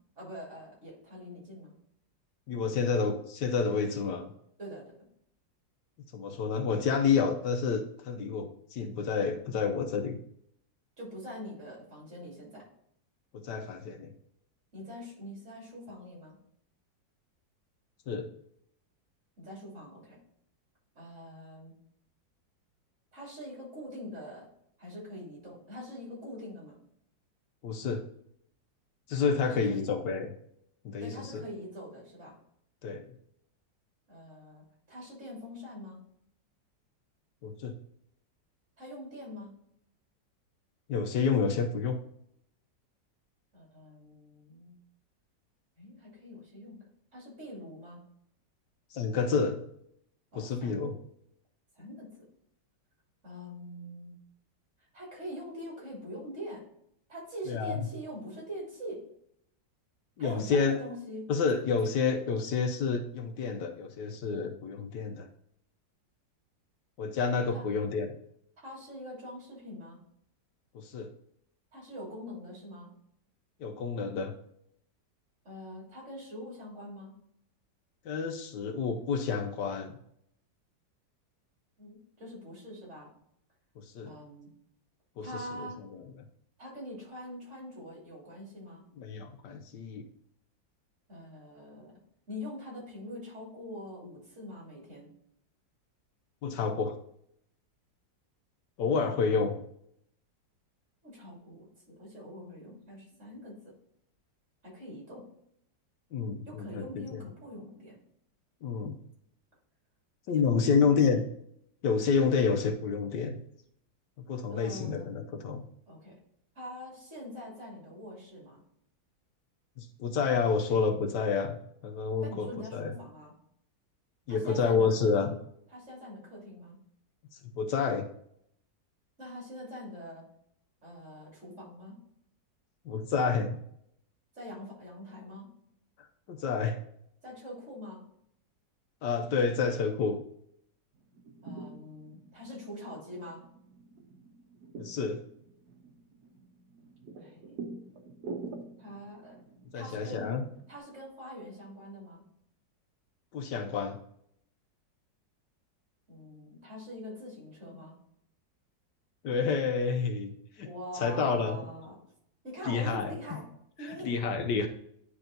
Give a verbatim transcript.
啊不呃也他离你近吗？离我现在的现在的位置吗？对的对的。怎么说呢？我家里有，但是它离我近，不在不在我这里，就不在你的房间里现在。不在房间里。你在你是在书房里吗？是。你在书房，OK。呃，它是一个固定的，还是可以移动？它是一个固定的吗？不是，就是它可以移走呗。你的意对，思是？它是可以移走的，是吧？对。呃，它是电风扇吗？不是。它用电吗？有些用，有些不用。嗯，哎，还可以有些用的。它是壁炉吗？三个字，不哦，是壁三炉。三个字。嗯，它可以用电又可以不用电，它既是电对啊，器又不是电器，还有有这样的东些不西。是有些有些是用电的，有些是不用电的。我家那个不它用电。它是一个装饰品吗？不是。它是有功能的，是吗？有功能的。呃，它跟食物相关吗？跟食物不相关。嗯，就是不是是吧？不是。嗯，不是食物相它关的。它跟你穿穿着有关系吗？没有关系。呃，你用它的频率超过五次吗？每天？不超过，偶尔会用。不超过五次，而且偶尔会用，还是三个字，还可以移动，嗯，又可用电又可你看这些。不用电。嗯，有些用电，有些用电，有些不用电，不同类型的可能呃不同。，OK，它现在在你的卧室吗？不在啊，我说了不在啊，刚刚问但你说你在过不在。书房啊，它也不在卧现在在你的室啊。客，它现在在你的客厅吗？不在。那它现在在你的呃厨房吗？不在。在阳房阳台吗？不在。在车库吗？啊，对，在车库。嗯，它是除草机吗？不是。哎，它呃再想它是跟想。它是跟花园相关的吗？不相关。嗯，它是一个自行车吗？对，猜到了。哇，你看我是不是厉害，害？厉害厉害。厉害厉害。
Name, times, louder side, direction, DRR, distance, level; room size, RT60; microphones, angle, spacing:
voice 1, 0.2-1.7 4.6-4.9 11.0-12.6 14.7-16.4 19.4-20.2 20.9-21.7 23.1-24.5 24.8-26.8 29.4-29.9 31.0-32.3 34.1-36.0 38.8-39.5 43.5-44.8 45.8-46.8 47.1-48.0 50.3-50.9 51.7-52.3 53.2-54.1 54.9-56.6 57.1-59.0 60.2-61.3 67.5-67.6 68.6-70.0 71.7-72.9 75.4-77.1 81.8-83.1 84.0-84.5 85.2-85.8 86.6-88.8 91.1-91.9 92.3-95.1 101.0-103.7 104.6-105.3 106.5-108.0 110.3-110.9 114.5-115.1 115.9-116.2 116.5-118.6 122.2-123.3 124.3-125.4 125.7-126.8 129.2-130.2 130.8-132.0 134.3-135.5 137.2-138.0 141.4-143.4 147.2-147.6 148.8-149.4 149.7-150.3 150.7-152.2 156.1-157.9 160.6-162.0 162.4-163.4 163.8-164.2, equal, 40° right, -4 dB, 3.4 m, -44 dB
voice 2, 2.5-4.3 6.1-10.2 13.3-14.1 18.1-18.3 27.6-28.0 29.1-30.3 30.8-31.4 32.8-33.0 37.4-37.8 40.9-42.0 48.9-49.6 50.4-51.0 57.5-57.8 60.2-60.8 61.3-65.3 67.0-68.1 70.7-71.1 73.6-74.3 78.1-79.9 83.8-84.1 85.2-85.7 86.0-86.1 89.0-90.0 96.4-97.0 98.8-99.6 106.1-107.2 108.6-109.0 110.3-111.2 111.8-113.4 114.2-115.6 119.8-122.9 124.3-125.4 127.5-128.1 132.8-133.6 136.3-136.8 139.0-140.2 144.8-145.2 149.7-150.4 153.3-154.0 159.2-160.7 161.0-161.6 162.7-163.1 163.9-164.7, left 5 dB, 70° left, 6 dB, 1.2 m, -29 dB
sound 1, 140.9-150.8, right 3 dB, 65° right, 1.4 m, -46 dB
9.6 x 3.5 x 3.9 m, 0.71 s
omnidirectional pair, 2.0 m